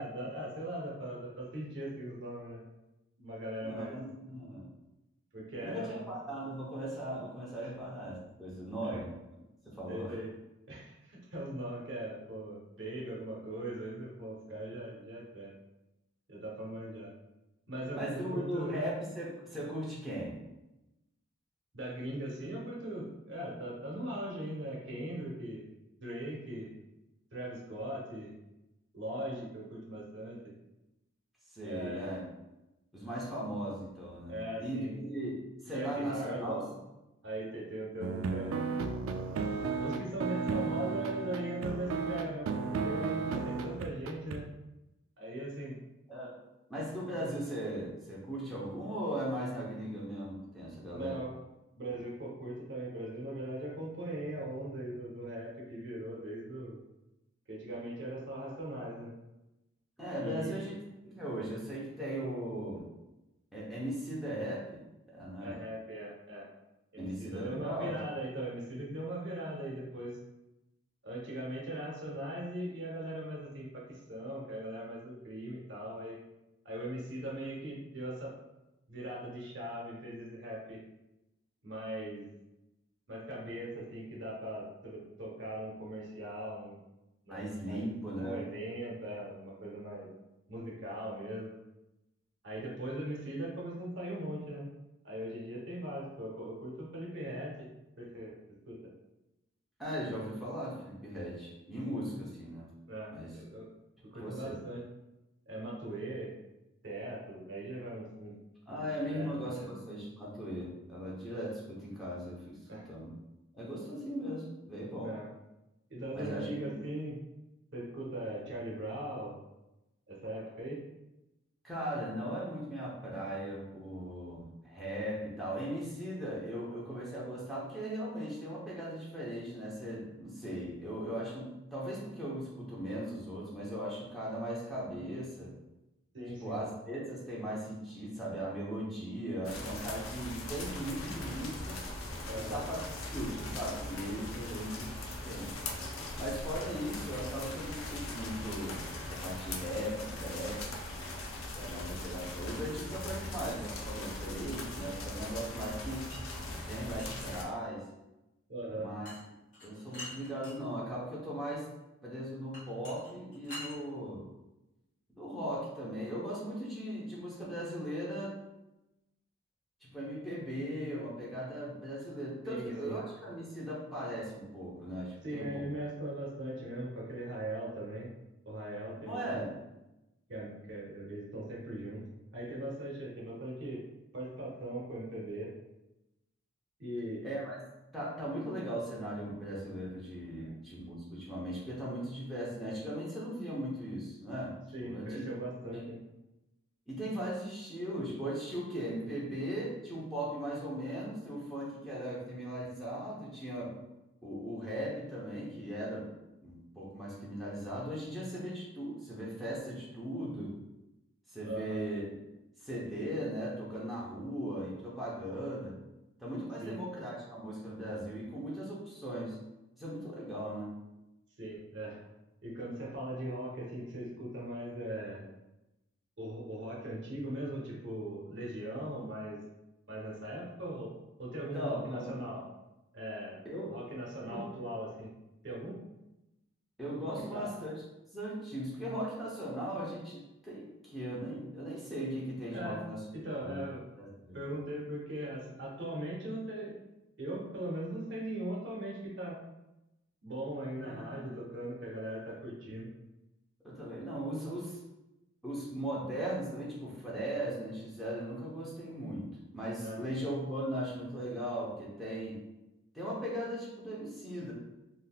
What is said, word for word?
dá- ah, sei lá, dá pra, dá pra sentir assim os nomes, né? Uma galera mais. Nossa. Porque Eu nunca é tinha um. reparado, vou começar, vou começar a reparar essas coisas. É, Nome, você tem, falou. tem, tem uns nomes que é, pô, baby alguma coisa, aí, pô, os caras já, já é treta, já dá pra manjar. Mas eu, Mas eu do, do curto rap, você, você curte quem? da gringa assim, eu curto. É, tá, tá no auge aí, né? Kendrick, Drake, Travis Scott, Logic, que eu curto bastante. Sei, é. É, Os mais famosos, então, né? é E assim, de Jack cenário nacional? Harlow. Aí tem, tem, tem, tem uns. Os que são menos famosos eu, eu entro nesse pega, né? Porque já tem tanta gente, né? Aí assim, É. Mas no Brasil, você, você curte algum ou é mais na gringa mesmo que tem essa galera? não. Brasil, pô, curto também. Brasil, na verdade, eu acompanhei a onda aí do, do rap que virou desde o. Que antigamente era só Racionais, né? É, Brasil a E gente vê hoje. Eu sei que tem o é, Emicida é rap, é, é né? rap, é, é. Emicida Emicida é deu uma legal. virada, então. Emicida que deu uma virada aí depois. Antigamente era Racionais e, e a galera mais assim, facção, que é a galera mais do crime e tal. Aí, aí o Emicida meio que deu essa virada de chave, fez esse rap mais, mais cabeça, assim, que dá pra tro- tocar num comercial, num, num, Mais numa, limpo, num né? evento, é, uma coisa mais musical mesmo. Aí depois do Emicida começou a sair um monte, né? Aí hoje em dia tem vários, pô. Eu, cu- eu curto o Felipe Ret, não sei se você escuta. Ah, eu já ouvi falar do Felipe Ret. Em música, assim, né? É, eu, Mas eu, eu tipo curto você. bastante. É Matuê, Teto, aí já vai uns, uns, uns Ah, é, minha irmã gosta diferentes. bastante de Matuê. Ela direto escuta em casa, eu fico escutando. É gostosinho mesmo, bem bom. É. E das Mas acho antigas, que, assim, você escuta Charlie Brown, essa época aí? cara, não é muito minha praia o rap e tal. Emicida, eu, eu comecei a gostar porque realmente tem uma pegada diferente, né? Você, não sei, eu, eu acho, talvez porque eu escuto menos os outros, mas eu acho o cara mais cabeça. Sim, Tipo, sim. as letras têm mais sentido, sabe? A melodia. Eu acho que é um cara que entende muito de música e tá Aham. fazendo isso, sabe? E ele, ele se sente diferente. Mas fora isso, eu acabo que eu não escuto muito essa parte de rap, trap, da nova geração. Os antigos eu gosto mais, né? Você falou Drake, né? Também eu gosto mais que vem mais de trás. Aham. Mas eu não sou muito ligado, não. Acaba que eu tô mais preso no pop e no. No rock também. Eu gosto muito de, de música brasileira, tipo M P B, uma pegada brasileira. Tanto que Sim, eu sim. acho que a Emicida parece um pouco, né? Tipo, Sim, tem um ele pouco. mescla bastante mesmo com aquele Rael também. O Rael tem Não um. é? Que, é, que é- eles estão sempre juntos. Aí tem bastante, tem bastante participação com o M P B. E. É, mas tá, tá muito legal o cenário brasileiro de, de música ultimamente, porque tá muito diverso, né? Antigamente você não via muito isso, né? Tipo, Sim, antes. cresceu bastante, né? E tem vários estilos. Tipo, antes tinha o quê? M P B, tinha um pop mais ou menos, tem o funk que era criminalizado, tinha o, o rap também, que era um pouco mais criminalizado. Hoje em dia você vê de tudo, você vê festa de tudo, você Aham. vê C D, né, tocando na rua, em propaganda. Tá muito mais Sim, democrática a música no Brasil e com muitas opções. Isso é muito legal, né? sim. É. E quando você fala de rock, assim, que você escuta mais é, o, o rock antigo mesmo, tipo Legião, mais, mais nessa época? Ou, ou tem algum Então, rock nacional? É, eu, rock nacional eu atual, assim. Tem algum? Eu Que gosto tá. bastante dos antigos, porque rock nacional a gente tem que eu nem, eu nem sei o que que tem de É, rock então, nacional, né? é, perguntei porque assim, atualmente não tem. Eu, pelo menos, não sei nenhum atualmente que tá bom aí na rádio, tocando, que a galera tá curtindo. Eu também não. Os, os, os modernos também, tipo Fresno, N X Zero, eu nunca gostei muito. Mas É. Legião Urbana eu acho muito legal, porque tem, tem uma pegada tipo do Emicida.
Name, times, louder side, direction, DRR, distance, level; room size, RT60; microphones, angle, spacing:
voice 1, 0.0-2.6 3.2-4.0 5.3-6.2 7.6-7.7 8.8-9.0 9.9-10.3 10.7-15.5 16.3-17.1 17.7-18.7 21.7-25.7 26.0-26.7 27.3-28.3 28.9-30.5 31.6-32.1 34.3-34.9 35.7-36.7 37.2-38.5 39.8-44.5 45.2-45.7 50.9-51.3 51.8-56.8 57.5-59.1 60.2-60.7 65.4-66.5 66.9-70.2 71.0-76.2 76.6-78.3 78.9-80.8 81.6-82.3 83.1-86.8 87.3-87.9 88.1-90.1 90.5-91.5 92.4-94.7 95.0-97.7 98.0-98.3 98.7-98.8 102.9-103.7 104.0-104.8 105.5-106.3 106.8-108.3 108.7-109.7 112.7-112.9 115.0-115.3 115.9-117.2 117.7-119.4 120.1-120.8 136.1-136.6 142.3-142.6 144.5-144.7 158.5-158.9 172.4-173.0 175.2-178.1 178.5-179.4 180.3-182.0 182.3-183.8 184.1-185.5 186.8-187.2 190.4-190.5 194.7-196.0 211.4-211.8 216.6-216.8 221.4-222.0 222.4-225.3 226.2-229.4 229.9-230.9 231.2-232.4 232.9-233.4 233.7-235.1 235.4-235.8 237.3-237.6 242.5-242.8 243.1-243.8 244.3-246.8 247.2-249.4 250.2-252.9 259.8-260.0, right 1 dB, 60° right, -3 dB, 0.8 m, -40 dB
voice 2, 3.6-4.7 5.6-9.1 9.6-10.2 17.9-20.4 31.5-32.2 32.9-34.3 34.6-36.7 46.1-46.4 46.7-51.3 51.9-52.0 60.0-60.7 61.0-62.9 63.5-65.6 67.0-68.0 87.3-88.5 99.8-102.7 103.1-103.3 104.1-104.6 108.7-112.6 112.9-113.1 113.5-115.1 116.1-116.8 121.6-135.5 136.4-141.8 142.3-142.8 143.1-144.9 145.2-145.5 146.2-150.7 151.5-156.1 156.6-157.9 158.7-159.1 159.6-161.7 162.0-164.2 165.1-168.4 169.8-175.8 179.1-179.5 187.2-187.6 187.9-194.5 194.8-195.3 195.7-195.8 196.9-203.8 204.2-206.1 206.4-210.5 211.3-212.0 212.6-215.8 216.2-219.4 219.8-220.8 231.5-232.1 233.4-233.8 234.3-234.5 236.8-237.7 238.1-243.6 244.0-244.4 250.8-251.3 253.6-254.8 255.4-259.3 259.5-262.4 262.9-264.5, right 1 dB, ahead, -8 dB, 0.6 m, -38 dB
sound 1, 38.0-44.4, right 4 dB, 90° right, 0.3 m, -34 dB
Rain on the porch, 139.4-157.4, left 1 dB, 85° left, 0.5 m, -40 dB
sound 2, 154.8-156.3 157.0-157.5 159.0-159.2 159.5-160.6 162.5-163.7, left 1 dB, 40° left, 1.0 m, -46 dB
3.6 x 2.7 x 2.2 m, 0.94 s
head